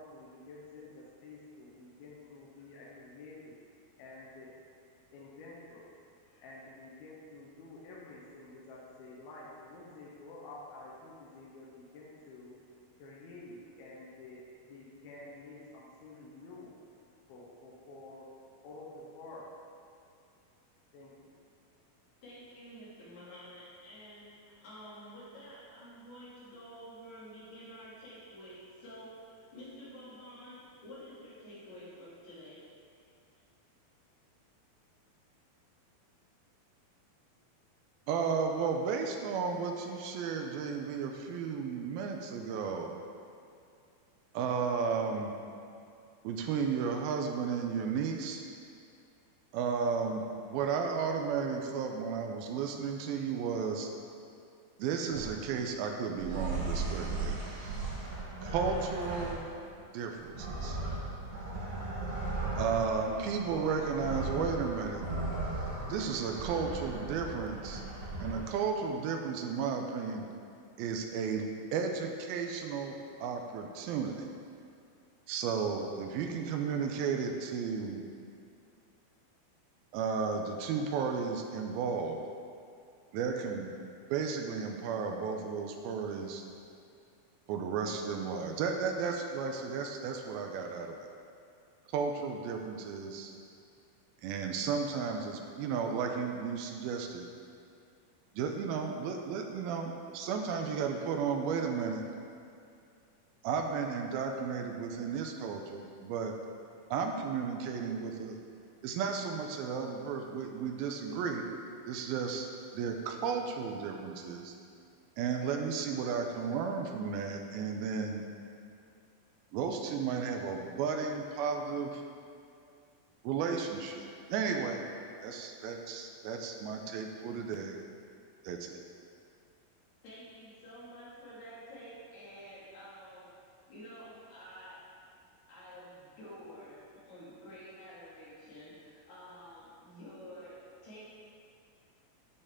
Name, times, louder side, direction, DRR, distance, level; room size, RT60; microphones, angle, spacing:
voice 1, 0.0-3.6 4.0-4.5 5.1-5.9 6.2-12.6 13.0-16.7 17.3-18.3 18.6-19.5 20.9-21.3, left 2 dB, 80° left, -5 dB, 2.8 m, -50 dB
voice 2, 22.2-32.6 130.0-133.3 133.7-134.8 135.5-141.0, equal, 55° left, -9 dB, 3.6 m, -50 dB
voice 3, 38.1-42.9 44.3-45.4 46.2-48.4 49.5-53.9 54.8-57.4 58.4-59.5 59.8-60.8 62.6-65.1 65.9-67.8 68.2-70.3 70.8-74.2 75.3-78.0 79.9-82.2 83.1-83.7 84.1-86.4 87.5-91.0 91.9-93.3 94.2-97.3 98.4-102.0 103.4-106.4 106.9-108.4 108.8-111.4 111.9-112.5 112.7-114.5 115.2-118.2 119.5-122.0 123.2-124.8 125.2-127.8 128.4-128.8, right 5 dB, 85° right, 3 dB, 2.4 m, -34 dB
sound 1, 55.1-55.4 56.1-59.6 60.1-68.6, right 2 dB, 65° right, 1.3 m, -37 dB
12.5 x 5.4 x 3.7 m, 2.4 s
omnidirectional pair, 4.3 m